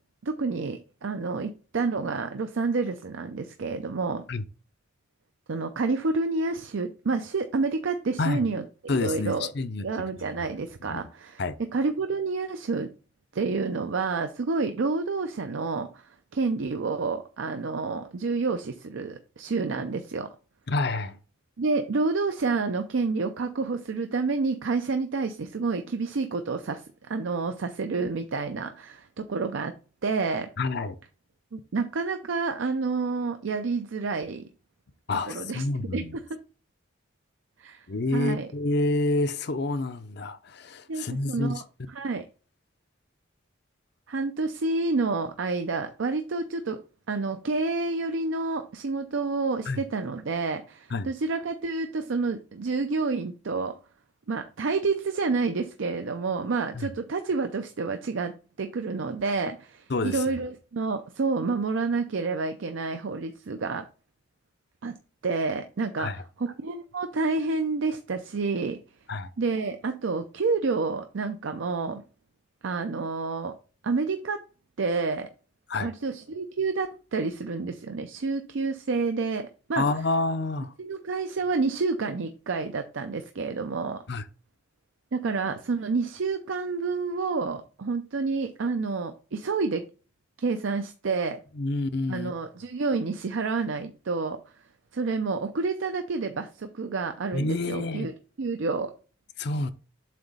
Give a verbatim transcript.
特にあの行ったのがロサンゼルスなんですけれども、はい。そのカリフォルニア州、まあ、州、アメリカってはい。州によっていそうですね。ろいろ種類によ違って違うじゃないですう。か。はい。で、カリフォルニア州っていうのは、すごい労働者の権利をあの重要視する州なんですよ。はい。で、労働者の権利を確保するために会社に対してすごい厳しいことをさす、あの、させるみたいなところがあって、はい。なかなかあのやりづらいとあ、ころでそうしたね。なんです。はい。ええ、そうなんだ。で、全然知その、らはい。半年の間、割とちょっとあの経営寄りの仕事をしてたので、はい。どちらかというと、その従業員と、まあ、対立じゃないですけれども、まあ、ちょっと立場としては違ってくるので、そうですね。いろいろその、そう守らなければいけない法律があって、なんはい。か保険も大変でしたし、はい。で、あと給料なんかも、あの、アメリカってはい。割と週休だったりするんですよね。週休制で、まあ、うあちの会社はにしゅうかんにいっかいだったんですけれどあ、も、はい。だからそのにしゅうかんぶんを本当にあの急いで計算してうん。あの従業員に支払わないと、それも遅れただけで罰則があるんですよ、ええ、給、給料。そう。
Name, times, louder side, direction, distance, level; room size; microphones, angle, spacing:
voice 1, 0.2-4.2 5.5-9.5 9.8-11.4 11.7-12.9 13.3-16.0 16.3-20.3 21.6-29.8 30.0-30.5 31.5-34.5 35.3-35.6 35.9-36.4 37.6-37.9 38.1-38.5 40.9-41.6 41.9-42.2 44.1-46.8 47.1-53.7 54.3-63.8 64.8-64.9 65.2-66.1 66.4-68.8 69.4-72.0 72.6-73.5 73.8-74.4 74.8-75.3 75.8-79.8 80.8-84.0 85.1-89.9 90.4-91.4 92.1-94.4 94.9-98.1 98.4-98.9, right 4 dB, 75° right, 0.5 m, -29 dB
voice 2, 8.2-8.6 8.9-9.9 10.8-11.0 11.4-11.6 20.7-21.2 30.6-31.0 35.1-36.2 37.9-41.6 49.7-49.8 50.9-51.1 56.7-56.9 59.9-60.2 66.0-66.2 69.1-69.3 75.7-75.9 79.8-80.7 84.1-84.2 91.5-92.3 97.3-98.1 99.4-99.7, left 2 dB, 55° left, 0.6 m, -28 dB
7.6 x 2.9 x 5.4 m
head